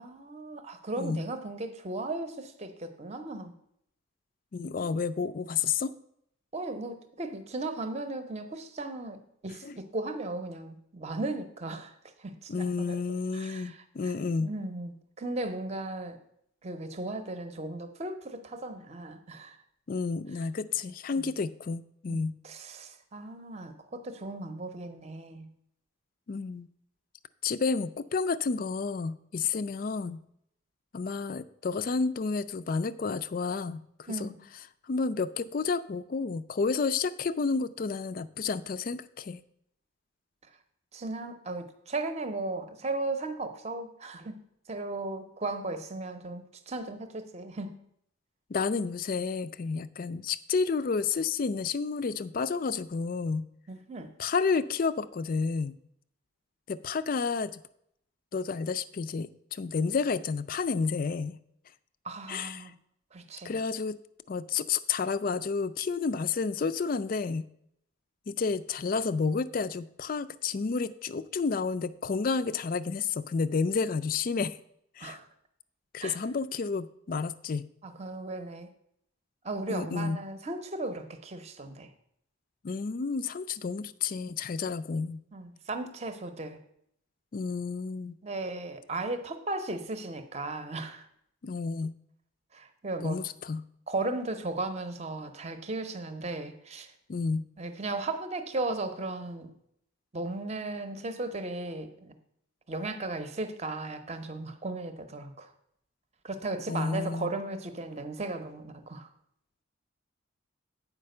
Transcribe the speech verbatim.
아, 아, 그럼 어, 내가 본 게 좋아요였을 수도 있겠구나. 음, 아, 왜, 뭐, 뭐 봤었어? 어, 뭐, 그 지나가면은 그냥 꽃시장 있, 있고 하면 그냥 많으니까 그냥 지나가면서. 음, 음, 음. 음, 근데 뭔가 그 왜 조화들은 조금 더 푸릇푸릇하잖아. 음, 나, 그치. 향기도 음, 있고, 음, 음. 아, 그것도 좋은 방법이겠네. 음. 집에 뭐 꽃병 같은 거 있으면 아마 너가 사는 동네도 많을 거야, 좋아. 그래서 음, 한번 몇 개 꽂아보고 거기서 시작해보는 것도 나는 나쁘지 않다고 생각해. 지난, 아, 최근에 뭐 새로 산 거 없어? 새로 구한 거 있으면 좀 추천 좀 해주지. 나는 요새 그 약간 식재료로 쓸 수 있는 식물이 좀 빠져가지고 음흠. 파를 키워봤거든. 근데 파가 너도 알다시피 이제 좀 냄새가 있잖아, 파 냄새. 아, 그렇지. 그래가지고 어, 쑥쑥 자라고 아주 키우는 맛은 쏠쏠한데 이제 잘라서 먹을 때 아주 파 그 진물이 쭉쭉 나오는데 건강하게 자라긴 했어. 근데 냄새가 아주 심해. 그래서 한 번 키우고 말았지. 아, 그건 왜네. 아, 우리 응, 응. 엄마는 상추를 그렇게 키우시던데. 음, 상추 너무 좋지. 잘 자라고. 음, 쌈채소들. 음, 네, 아예 텃밭이 있으시니까. 어, 그리고 너무 뭐, 좋다. 거름도 줘가면서 잘 키우시는데, 음, 네, 그냥 화분에 키워서 그런 먹는 채소들이 영양가가 있을까 약간 좀 고민이 되더라고. 그렇다고 집 안에서 음. 거름을 주기엔 냄새가 너무 나고.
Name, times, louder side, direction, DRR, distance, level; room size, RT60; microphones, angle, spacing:
voice 1, 0.0-3.5 4.8-5.0 6.5-13.0 13.3-16.2 16.6-19.6 21.1-21.3 22.1-25.5 34.1-34.5 40.9-44.4 44.7-47.8 53.7-54.1 62.0-62.7 63.1-63.5 75.0-75.3 76.0-76.2 77.8-78.7 79.4-81.9 85.3-86.6 88.2-91.1 92.5-93.2 93.9-96.9 97.6-99.5 100.1-102.2 102.7-105.5 106.2-109.1, right 2 dB, 30° right, 8 dB, 0.7 m, -36 dB
voice 2, 4.5-6.0 9.6-9.8 12.5-14.5 19.9-22.3 26.3-26.7 27.4-30.2 30.9-33.8 34.1-34.3 34.9-39.4 48.5-53.5 54.2-55.8 56.7-57.6 58.3-61.4 62.3-62.7 63.4-64.0 64.3-67.5 68.3-74.6 75.0-75.2 75.9-77.6 79.7-80.2 82.6-85.2 87.3-88.1 91.4-91.9 93.0-93.6 97.1-97.5 106.7-107.4, left 4 dB, 45° left, 14 dB, 0.3 m, -30 dB
8.5 x 5.1 x 6.6 m, 0.72 s
head